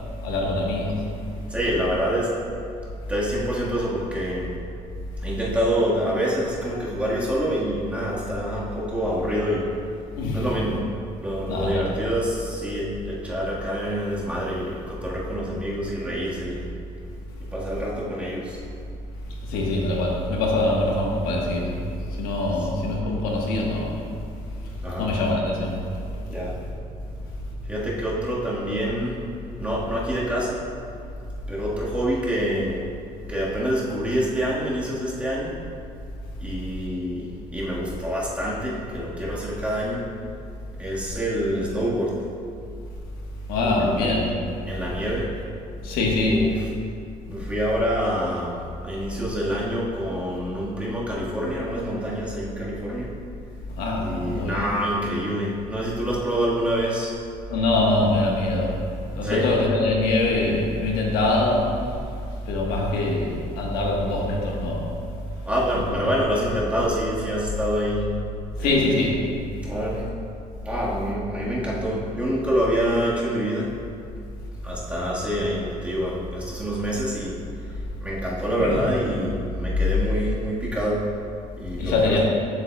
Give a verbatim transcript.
a la luna. Sí, la verdad es, es cien por ciento eso, porque he intentado a veces como que jugar yo solo y nada, está un poco aburrido y no es lo mismo. Lo, lo divertido es sí, echar acá en el desmadre y cotorrear con los amigos y reírse y, y pasar el rato con ellos. Sí, sí, tal cual. Me pasa lo mismo parecido. Si no, si no es un conocido, no, no me llama la atención. Ya. Fíjate que otro también, no, no aquí de casa, pero otro hobby que, que apenas descubrí este año, inicios de este año, y, y me gustó bastante, que lo quiero hacer cada año, es el snowboard. Ah, bien. En la nieve. Sí, sí. Me fui ahora a inicios del año con un primo a California, a unas montañas ahí en California. Ah. Y, no, increíble. No sé si tú lo has probado alguna vez. No, me da miedo. Nosotros ¿Sí? de nieve lo he intentado, pero más que andar dos metros, no. Ah, bueno, pero bueno, lo has intentado, sí, sí has estado ahí. Sí, sí, sí. Vale. Ah, a mí me encantó. Yo nunca lo había hecho en mi vida. Hasta hace, digo, estos unos meses y me encantó la verdad y me quedé muy, muy picado. Y, ¿Y ya tenías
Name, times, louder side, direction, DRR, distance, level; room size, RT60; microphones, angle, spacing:
voice 1, 0.2-1.1 10.1-10.4 11.5-11.8 19.4-21.8 22.2-24.0 25.0-25.8 43.5-44.3 45.8-46.5 53.8-54.7 57.5-61.7 62.4-64.9 65.7-65.8 68.6-69.2 78.6-78.8 81.8-82.2, left 2 dB, 80° left, -2 dB, 1.3 m, -23 dB
voice 2, 1.5-2.3 3.1-4.5 5.2-9.7 10.3-10.8 11.2-16.6 17.5-18.6 24.8-25.1 26.3-26.6 27.3-27.4 27.6-29.2 29.6-30.6 31.5-32.8 33.3-35.6 36.4-40.0 40.8-42.2 43.6-44.0 44.7-45.3 46.3-46.5 47.3-53.1 54.0-57.1 59.2-59.4 65.4-68.1 68.6-68.9 69.6-70.1 70.6-73.7 74.6-77.4 78.0-81.0 81.6-82.2, equal, 10° right, -6 dB, 1.5 m, -26 dB
7.3 x 7.1 x 2.2 m, 2.3 s
cardioid pair, 125°, 15 cm